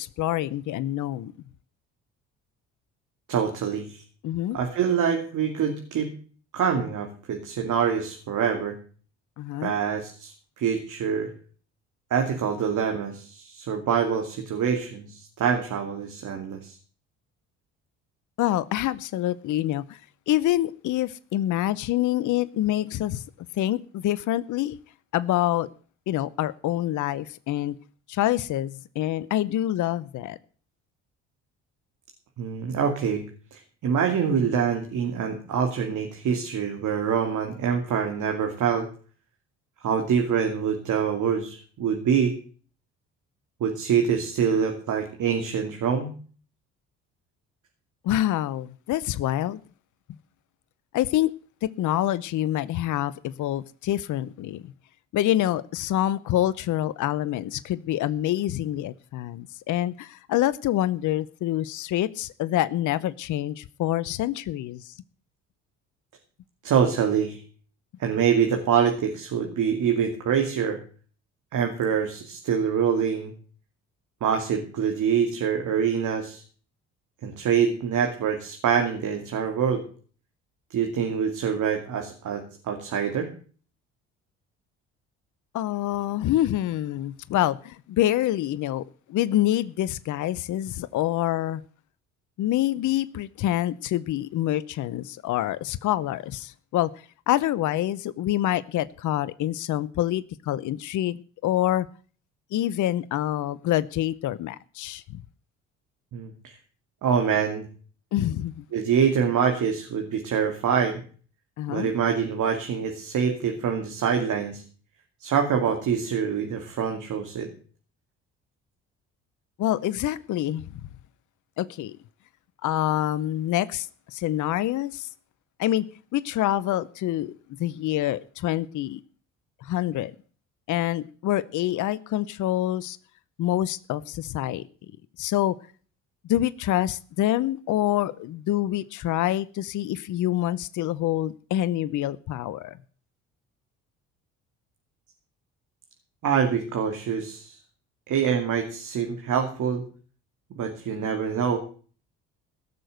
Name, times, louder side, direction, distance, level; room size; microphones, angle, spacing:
voice 1, 0.0-1.3 4.2-4.6 9.4-9.7 18.4-20.0 20.3-23.2 23.6-24.8 25.1-25.7 26.1-27.8 28.1-30.4 48.0-49.6 50.9-51.3 51.6-54.6 55.1-64.9 85.5-88.8 89.1-91.6 92.4-96.9 97.3-101.9 102.5-105.2 108.1-108.7 111.6-111.9 119.6-120.6 121.6-122.0 122.6-125.1 125.6-125.8 126.1-127.3 127.6-129.0 129.6-130.1 130.7-133.0 133.4-134.6 135.2-135.6 136.3-142.8, left 13 dB, 60° left, 0.8 m, -26 dB
voice 2, 3.3-4.0 4.5-6.1 6.5-8.8 9.6-11.3 12.1-16.7 32.4-33.2 33.5-38.9 39.8-42.3 43.6-46.1 66.6-67.4 68.0-70.8 71.5-73.3 74.2-76.4 77.2-79.8 80.7-83.3 106.1-106.5 107.0-107.7 108.7-111.0 111.7-114.6 115.2-117.5 146.2-147.6 148.1-149.8 150.5-151.6, right 7 dB, 60° right, 2.7 m, -25 dB
16.5 x 6.8 x 7.9 m
hypercardioid pair, 60°, 34 cm